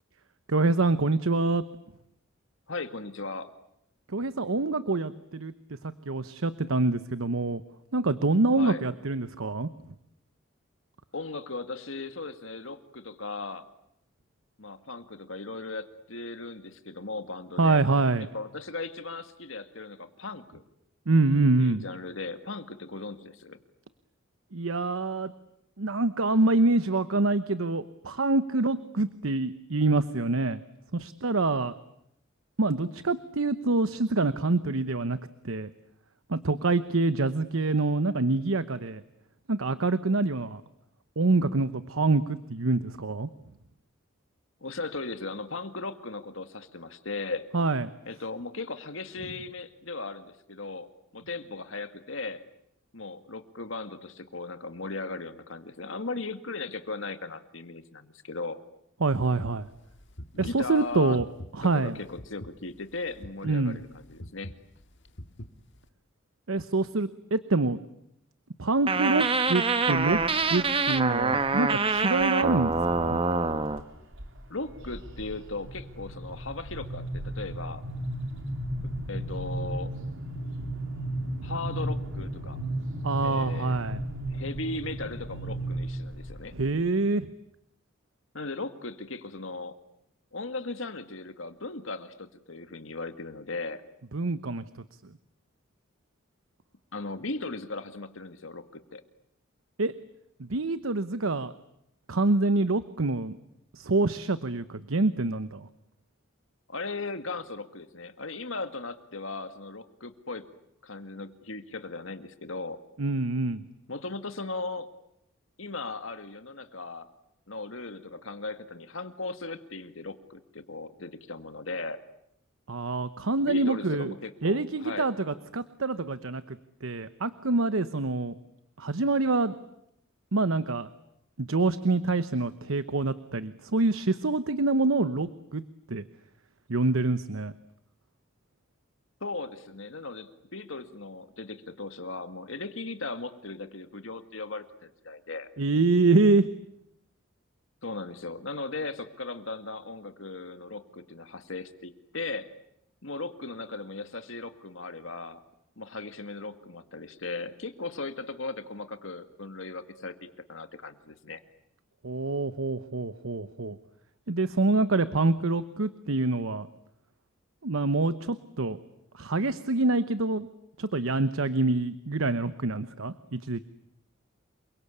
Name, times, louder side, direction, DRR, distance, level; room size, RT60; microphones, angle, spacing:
voice 1, 0.5-1.6 4.1-5.5 5.8-7.6 7.9-9.7 17.6-18.3 21.1-21.8 24.5-25.3 25.8-30.6 30.9-31.7 32.6-35.2 35.4-35.7 36.3-39.0 39.5-40.6 41.2-43.3 47.5-47.9 59.0-59.7 60.4-61.2 61.6-62.0 63.4-63.8 66.5-67.8 68.6-70.2 70.5-73.2 83.0-84.0 86.5-87.3 94.1-94.7 99.8-99.9 100.4-101.5 102.1-103.4 103.7-105.7 113.0-113.6 122.7-124.1 124.4-128.3 128.8-129.6 130.3-130.9 131.4-135.6 135.9-136.0 136.7-137.5 145.6-146.5 162.0-163.8 164.3-166.7 167.6-168.8 169.1-170.5 170.8-173.6, right 3 dB, 85° right, 13 dB, 1.0 m, -26 dB
voice 2, 2.7-3.5 8.5-8.8 11.1-13.7 14.6-17.8 18.3-20.6 21.6-23.6 44.6-47.5 48.1-50.9 51.1-52.4 52.9-58.6 60.3-61.2 61.6-64.6 74.5-77.8 79.1-79.9 81.4-82.6 83.2-83.8 84.3-86.6 88.3-89.8 90.3-93.8 96.9-99.0 106.7-110.5 110.8-112.8 113.9-114.9 115.6-117.1 117.5-122.0 123.4-125.1 139.2-145.5 147.8-152.5 153.0-155.4 155.8-160.2 160.5-161.4, left 3 dB, 75° left, 9 dB, 2.0 m, -37 dB
sound 1, 59.1-65.9, equal, 60° left, 1.8 m, -44 dB
sound 2, 68.9-73.8, right 4 dB, 25° right, 1.2 m, -25 dB
sound 3, 70.0-70.5 71.0-71.5 72.2-73.1 73.4-73.8 74.1-86.7, right 1 dB, 70° right, 3.7 m, -35 dB
28.5 x 23.5 x 8.5 m, 0.78 s
head